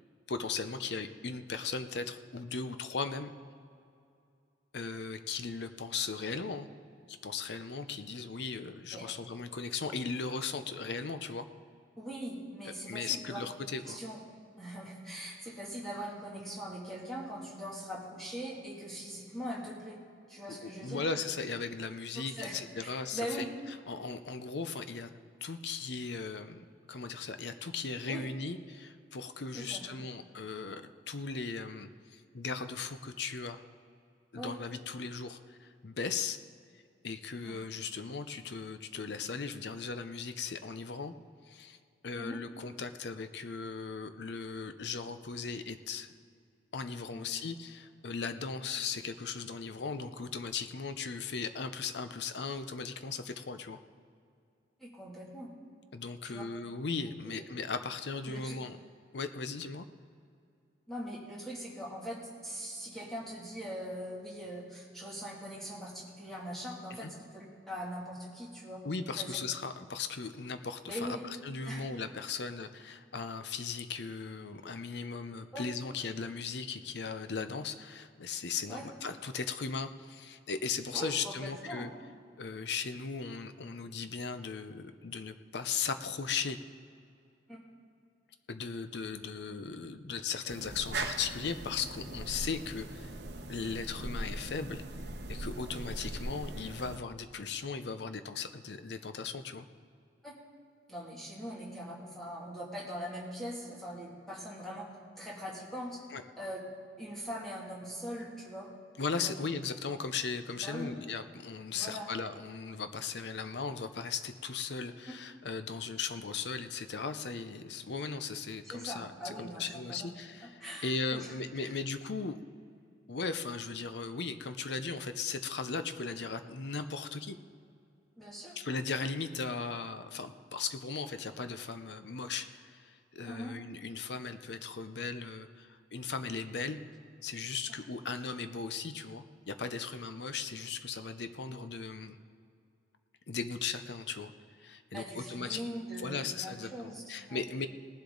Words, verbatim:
potentiellement qu'il y a une personne peut-être ou deux ou trois même, heu, qui le pensent réellement, hein. Qui pensent réellement, qui disent: «Oui, heu, je Mais ressens vraiment une connexion» et ils le ressentent réellement, tu vois? oui, mais Heu, c'est mais c'est facile que de d'avoir leur une côté, quoi. connexion c'est facile d'avoir une connexion avec quelqu'un quand tu dois se rapprocher et que physiquement elle te plaît. Tu vois ce que je veux dire? Voilà, c'est ça et avec de la Donc musique ça et cetera, ça bah fait oui, en en en gros, enfin, il y a tout qui est, hem, comment dire ça? Il y a tout qui est oui, réuni pour que c'est ça. justement, heu, tous les, hem, garde-fous que tu as dans Oui. la vie de tous les jours baissent et que, Mmh. heu, justement tu te tu te laisses aller. Je veux dire déjà la musique c'est enivrant, heu, le Mmh. contact avec, heu, le genre opposé est enivrant aussi, heu, la danse, c'est quelque chose d'enivrant, donc automatiquement tu fais un plus un plus un, automatiquement ça fait trois, tu vois? Oui, complètement. Donc Tu vois? heu, oui, mais mais à partir du Le truc moment ouais, vas-y, dis-moi? non, mais le truc, c'est qu'en fait, si quelqu'un te dit, heu: «Oui, heu, je ressens une connexion particulière, machin», bah, en Mmh fait, il mh. peut le dire à n'importe qui, tu vois? Oui, parce que ce Facilement. sera parce que n'importe Beh, enfin, à oui. partir du moment où la personne a un physique, heu, un minimum Ouais, plaisant, qui a de la musique et qui a de la danse, bah, c'est c'est normal. ouais, Enfin, tout être humain et et c'est pour ça oui, justement que, complètement. heu, chez nous, on on nous dit bien de de ne pas s'approcher Mmh. de de de de certaines actions en particulier parce qu'on on sait que l'être humain est faible et que automatiquement il va avoir des pulsions, il va avoir des tensa des des tentations, tu vois? Ouais. Non, mais chez nous, on est carrément enfin, on doit pas être dans la même pièce, enfin, les personnes vraiment très pratiquantes, Ouais. heu, une femme et un homme seuls, tu vois? Voilà, c'est oui, Heu, exactement comme chez comme chez bah, nous. oui, Il y a on ne serre pas voilà. la on ne va pas serrer la main, on ne va pas rester tout seul, Mmh. heu, dans une chambre seule et cetera. Ça et ouais, ouais, non, ça c'est C'est comme ça. ça Ah c'est oui, comme ça non, chez nous aussi complètement. et heu, Oui. mais mais mais du coup, ouais, enfin, je veux dire, heu, oui, comme tu l'as dit, en fait, cette phrase-là, tu peux la dire à n'importe qui. Bien sûr. Tu peux la dire à la limite à enfin, parce que pour moi, en fait, il y a pas de femme, heu, moche. Mmh Heu, mh. une une femme, elle peut être belle, heu, une femme, elle est belle, c'est juste que ou un homme est beau aussi, tu vois? Il y a pas d'être humain moche, c'est juste que ça va dépendre de, mmh, des goûts de chacun, tu vois? Et Bah, donc du automatique feeling, voilà, de c'est ça plein de exactement. choses. Ouais. Mais mais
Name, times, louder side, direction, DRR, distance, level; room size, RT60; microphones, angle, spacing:
voice 1, 0.3-3.3 4.7-6.7 7.1-11.5 12.9-14.0 20.5-25.1 25.4-33.6 34.3-36.4 37.0-41.1 41.5-41.8 42.0-46.1 46.7-53.8 55.9-58.8 59.1-59.9 66.9-67.1 68.8-81.9 82.4-86.6 88.5-93.1 93.5-94.8 95.3-99.7 106.1-106.2 109.0-122.4 123.1-127.4 128.6-136.8 137.2-142.2 143.3-144.3 144.6-145.6 146.0-147.7, left 5 dB, 70° left, 10 dB, 0.6 m, -37 dB
voice 2, 12.0-13.4 13.9-14.2 14.6-20.0 20.3-21.0 22.1-23.5 28.1-28.3 29.5-30.1 34.4-34.6 37.4-37.6 42.2-42.4 47.1-47.2 54.8-55.5 56.2-56.4 57.3-57.4 58.3-58.6 60.9-68.8 69.2-69.4 70.9-71.3 71.6-72.1 75.5-75.7 78.7-78.9 80.9-81.9 87.5-87.6 100.2-100.4 100.9-104.9 105.2-106.0 106.4-106.6 107.0-108.7 109.1-109.4 110.6-110.9 111.7-112.1 118.6-120.1 120.4-121.3 121.6-121.7 128.2-128.6 133.3-133.5 144.9-147.0 147.3-147.4, equal, ahead, -6 dB, 2.6 m, -41 dB
sound 1, 90.5-97.0, right 2 dB, 65° right, 0.9 m, -40 dB
19.0 x 10.0 x 3.9 m, 2.4 s
head